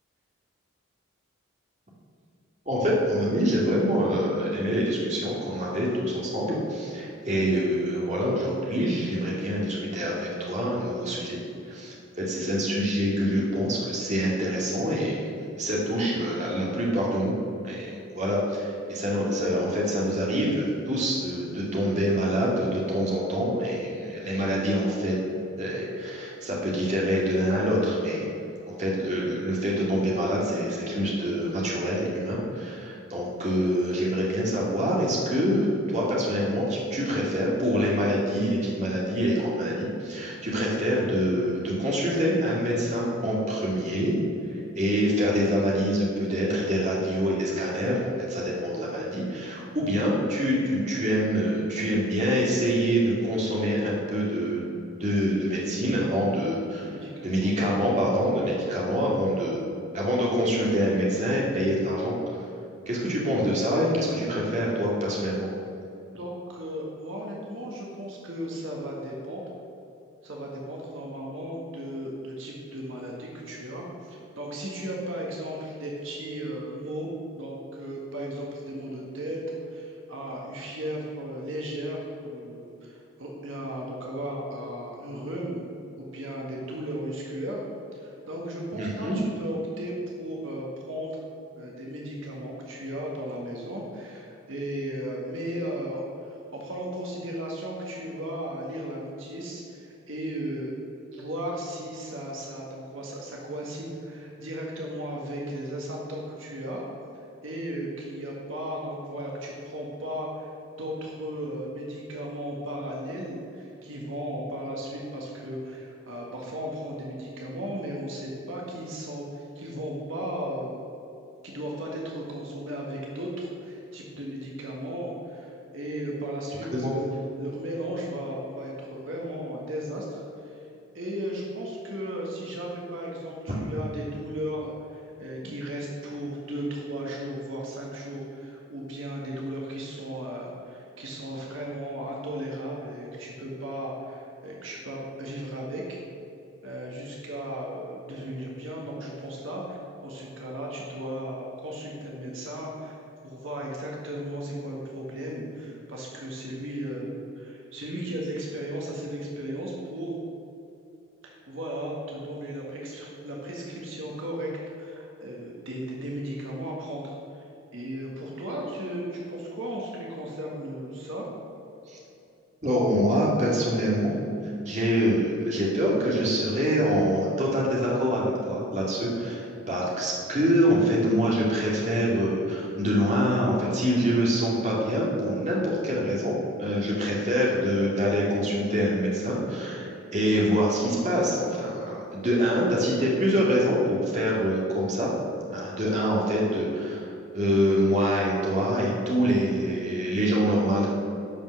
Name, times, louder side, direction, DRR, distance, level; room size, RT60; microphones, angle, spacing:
voice 1, 2.7-11.4 11.6-15.2 15.6-17.3 17.6-25.2 25.6-28.3 28.7-44.2 44.8-54.6 55.0-57.0 57.2-59.6 59.9-62.2 62.9-65.5 88.7-89.2 126.7-127.0 171.9-172.0 172.6-174.1 174.7-195.1 195.5-200.9, equal, 35° right, -4 dB, 2.2 m, -25 dB
voice 2, 56.8-57.6 66.1-69.4 70.2-77.1 77.4-85.7 86.0-87.6 87.9-91.2 91.6-100.7 101.1-106.8 107.4-110.5 110.8-120.8 121.4-127.1 127.4-130.7 130.9-146.0 146.6-160.1 161.2-164.5 164.8-171.3, equal, 75° right, -2 dB, 1.7 m, -35 dB
12.0 x 5.4 x 6.5 m, 2.7 s
head